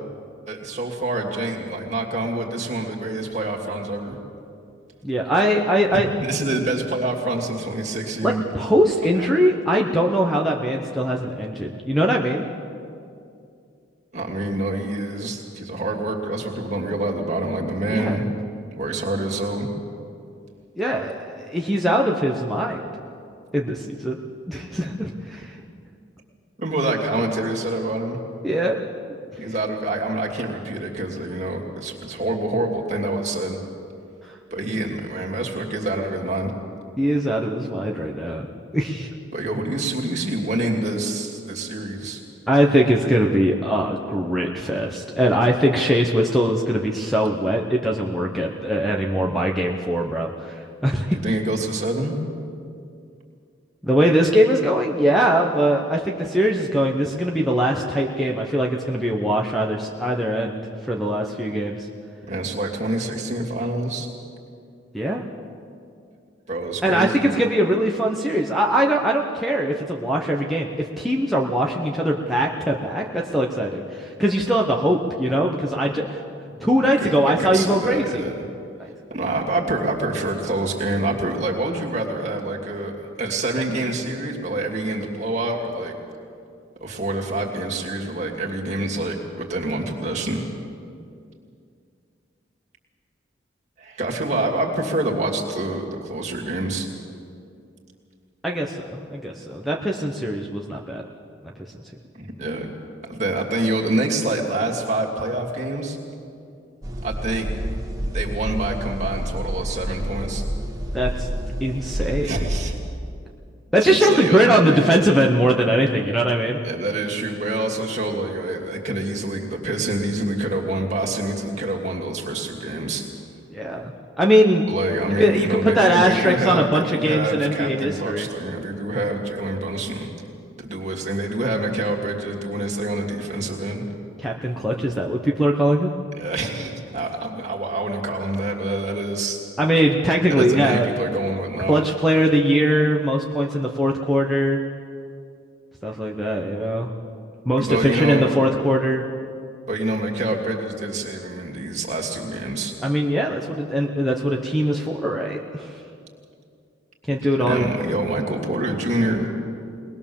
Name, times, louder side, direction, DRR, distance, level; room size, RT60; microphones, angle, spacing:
voice 1, 0.5-4.2 6.2-8.4 9.2-9.3 14.1-18.3 18.8-19.7 26.6-28.2 29.4-33.6 34.5-36.5 39.3-42.2 51.1-52.2 62.3-64.1 66.5-67.3 76.8-78.4 79.1-85.9 86.8-90.5 93.8-96.9 102.1-102.7 103.1-106.0 107.0-107.5 108.1-110.4 112.2-112.8 113.8-115.0 116.6-123.0 124.7-130.1 130.6-133.8 136.2-139.4 140.3-141.8 147.6-148.4 149.7-152.7 157.5-159.3, right 2 dB, 35° right, -1 dB, 2.7 m, -26 dB
voice 2, 5.0-6.1 8.2-12.5 17.9-18.2 20.8-22.8 23.5-24.2 24.5-25.6 28.4-28.8 34.2-34.3 37.0-38.5 38.7-39.1 42.5-51.3 53.8-61.9 64.9-65.2 66.8-76.2 76.6-78.2 78.8-78.9 98.4-101.0 101.4-101.5 110.9-111.3 111.6-112.3 113.7-116.6 123.5-123.9 124.2-124.6 125.2-128.3 134.2-135.9 139.6-140.8 141.7-144.6 145.8-146.9 147.4-149.0 152.8-155.8 157.1-158.0, equal, ahead, 0 dB, 1.0 m, -21 dB
sound 1, 106.8-112.6, equal, 20° right, 1.8 m, -28 dB
22.0 x 20.0 x 7.2 m, 2.4 s
head